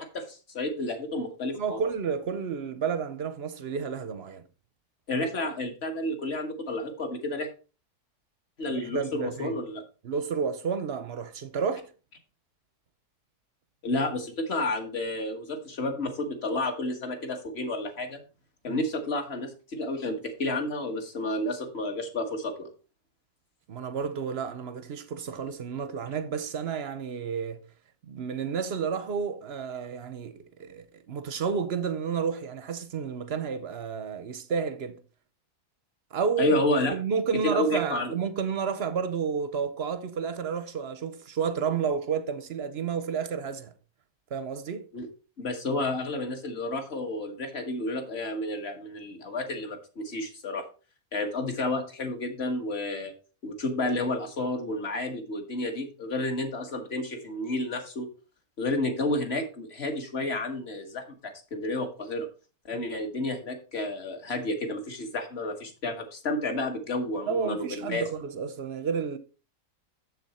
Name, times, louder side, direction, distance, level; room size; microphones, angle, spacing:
voice 1, 0.0-1.8 5.1-7.5 8.6-9.8 13.8-18.2 18.6-22.7 36.4-36.9 37.4-38.1 44.9-45.1 45.4-50.7 51.1-53.1 53.4-58.1 58.6-62.3 62.6-68.0, left 2 dB, 45° left, 1.5 m, -31 dB
voice 2, 1.5-4.4 8.7-9.5 10.0-11.9 18.7-18.8 23.7-27.6 28.0-35.0 36.1-43.7 44.3-44.9 62.7-62.8 67.3-69.2, right 6 dB, 55° right, 0.7 m, -31 dB
7.3 x 6.9 x 4.2 m
omnidirectional pair, 1.7 m